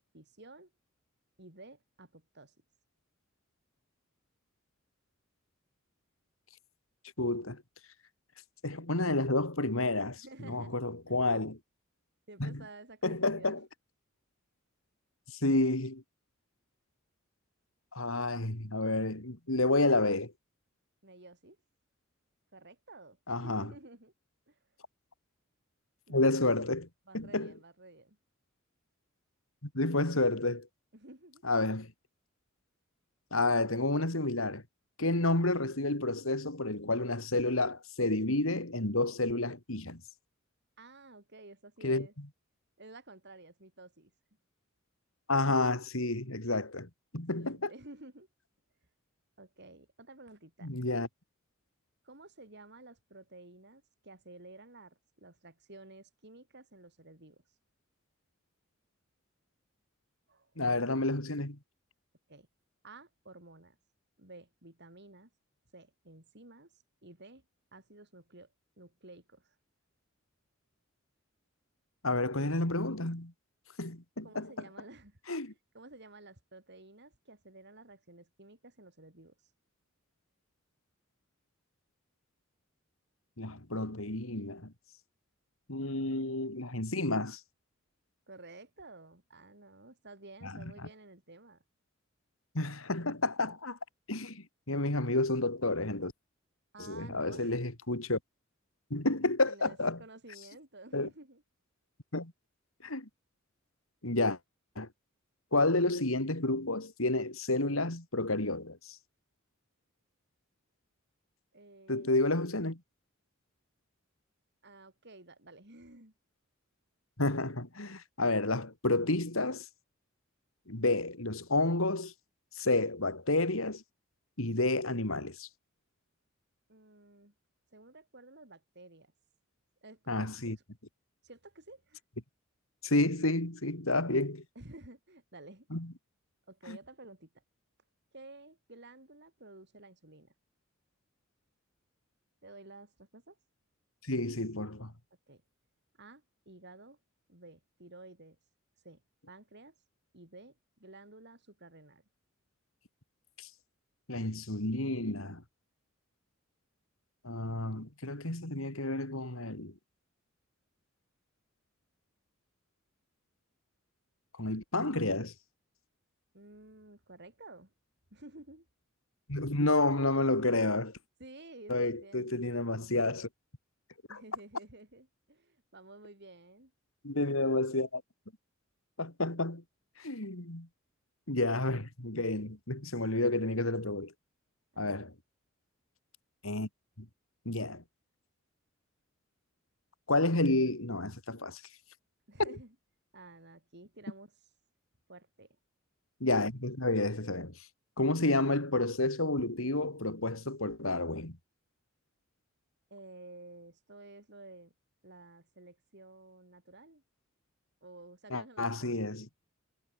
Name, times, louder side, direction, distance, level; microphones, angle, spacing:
voice 1, 0.1-0.7 1.4-2.5 10.2-11.2 12.3-13.6 21.0-21.6 22.5-24.1 24.5-24.6 26.1-26.3 27.1-28.2 30.9-31.4 40.8-42.1 42.8-44.1 47.1-48.3 49.4-50.7 52.0-57.4 60.3-60.6 62.3-62.5 62.8-63.8 64.2-65.3 65.7-67.4 67.7-68.5 68.8-69.6 74.2-75.2 75.5-79.3 88.3-91.6 96.7-97.6 99.5-101.4 111.5-112.2 114.6-116.1 126.7-127.3 127.7-129.1 129.8-130.6 131.2-132.0 134.6-135.7 136.5-137.4 138.1-140.3 142.4-143.4 145.3-145.4 146.0-147.0 147.3-148.4 148.8-149.0 149.3-149.7 150.1-152.0 166.3-167.7 168.1-168.7 171.2-172.3 174.1-176.7 184.7-185.0 192.3-192.8 193.1-194.3 195.1-195.6 202.9-204.7 205.0-207.0 207.8-208.6, right 2 dB, 55° right, 7.6 m, -52 dB
voice 2, 7.2-7.6 8.6-11.6 12.4-12.6 13.0-13.6 15.3-16.0 17.9-20.3 23.3-23.7 26.1-26.9 27.1-27.5 29.6-30.7 31.4-31.9 33.3-34.6 35.0-40.0 41.8-42.3 45.3-47.7 50.6-51.1 60.6-61.6 72.0-73.3 73.8-74.5 75.3-75.5 83.4-84.7 85.7-87.4 90.4-90.7 92.5-93.8 94.1-96.1 96.8-98.2 98.9-100.0 100.9-101.1 102.1-102.3 102.8-103.1 104.0-104.4 104.8-104.9 105.5-109.0 111.9-112.8 117.2-119.6 120.7-122.1 122.6-123.8 124.4-125.5 130.1-130.6 132.8-134.4 135.7-135.9 136.7-136.8 144.1-144.9 153.4-153.5 154.1-155.4 157.2-159.7 164.4-165.3 169.3-170.9 171.7-173.3 174.1-174.2 177.0-178.0 179.0-179.6 180.0-180.7 181.3-184.1 184.8-185.1 186.4-186.7 187.0-187.1 187.5-187.8 190.1-191.6 196.2-197.5 198.0-201.4 208.3-209.3, left 2 dB, 90° left, 4.1 m, -30 dB
head